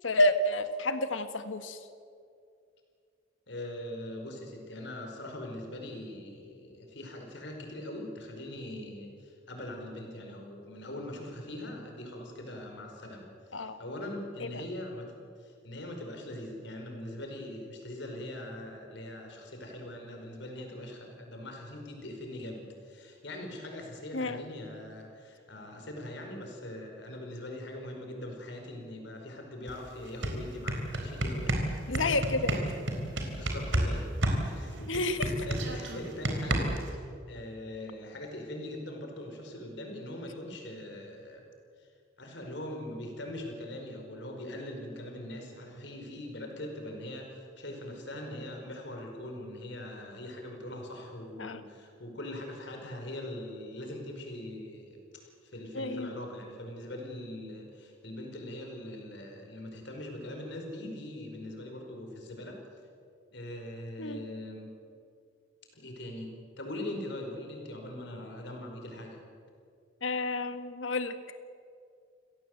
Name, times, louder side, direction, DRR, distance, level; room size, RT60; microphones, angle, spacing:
voice 1, 0.0-1.8 13.5-13.8 24.1-24.4 31.9-32.6 34.9-35.5 51.4-51.6 55.7-56.1 64.0-64.2 70.0-71.2, left 1 dB, 90° left, 10 dB, 1.6 m, -30 dB
voice 2, 3.5-15.1 15.4-32.0 33.3-34.1 34.5-35.2 35.4-41.5 41.8-41.9 42.2-62.6 63.3-64.7 65.7-69.2, left 1 dB, 65° left, 2 dB, 5.0 m, -42 dB
sound 1, 29.7-29.8 30.1-33.9 34.2-36.9, right 1 dB, 70° right, 3.9 m, -30 dB
28.5 x 17.0 x 8.0 m, 2.4 s
head